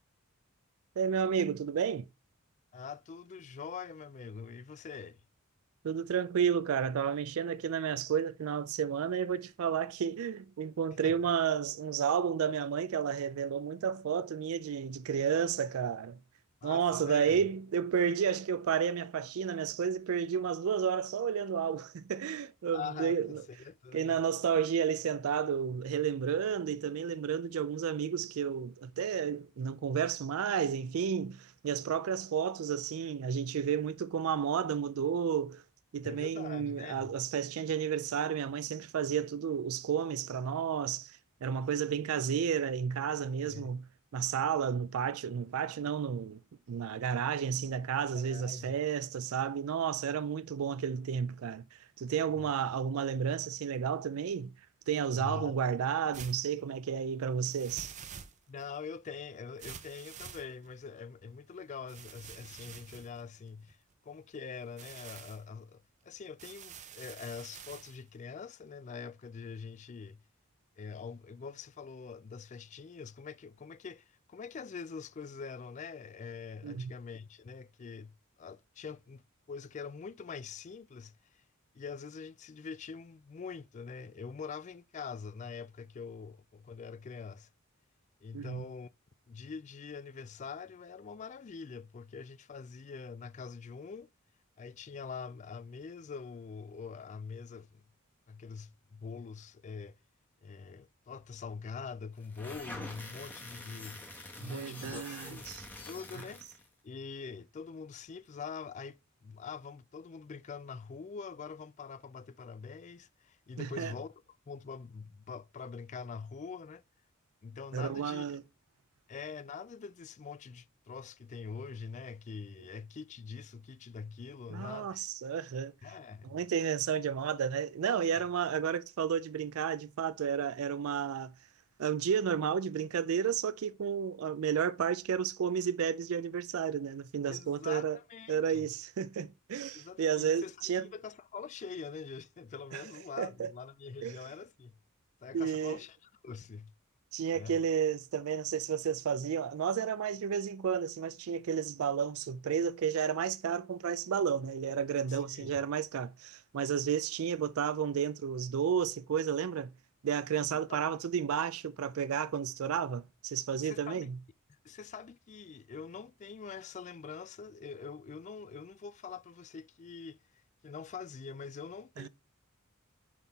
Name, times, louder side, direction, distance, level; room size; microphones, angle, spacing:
voice 1, 1.0-2.1 5.8-16.2 16.6-23.4 23.9-35.6 35.9-43.8 44.1-46.4 46.7-51.6 52.0-54.5 54.9-57.9 76.6-76.9 88.3-88.6 104.4-105.6 113.6-113.9 117.7-118.4 124.5-125.7 126.2-131.3 131.8-138.0 138.3-140.8 142.7-142.8 143.2-143.5 144.0-144.1 145.3-145.8 147.1-159.7 160.0-164.2 172.0-172.1, right 7 dB, 80° right, 0.4 m, -32 dB
voice 2, 2.7-5.2 11.0-11.1 16.6-17.4 22.7-24.2 36.0-37.1 43.5-43.8 48.2-48.8 52.3-52.5 55.2-55.6 58.5-63.8 64.0-70.2 70.8-79.2 79.5-81.4 81.7-87.5 88.2-88.9 89.3-94.1 94.6-97.8 98.3-100.0 100.4-104.1 104.4-105.5 105.9-116.8 117.4-118.4 119.1-125.0 125.8-126.4 137.3-138.7 139.7-144.8 145.2-146.7 147.3-147.6 155.1-155.6 160.7-160.8 163.6-164.1 164.6-170.2 170.6-172.1, left 5 dB, 35° left, 0.3 m, -44 dB
sound 1, 56.1-56.5 57.4-58.6 59.6-60.9 61.9-63.9 64.6-65.4 66.4-68.0, right 7 dB, 35° right, 0.6 m, -48 dB
sound 2, 102.2-106.7, left 1 dB, 10° left, 1.0 m, -46 dB
5.9 x 5.5 x 3.5 m
head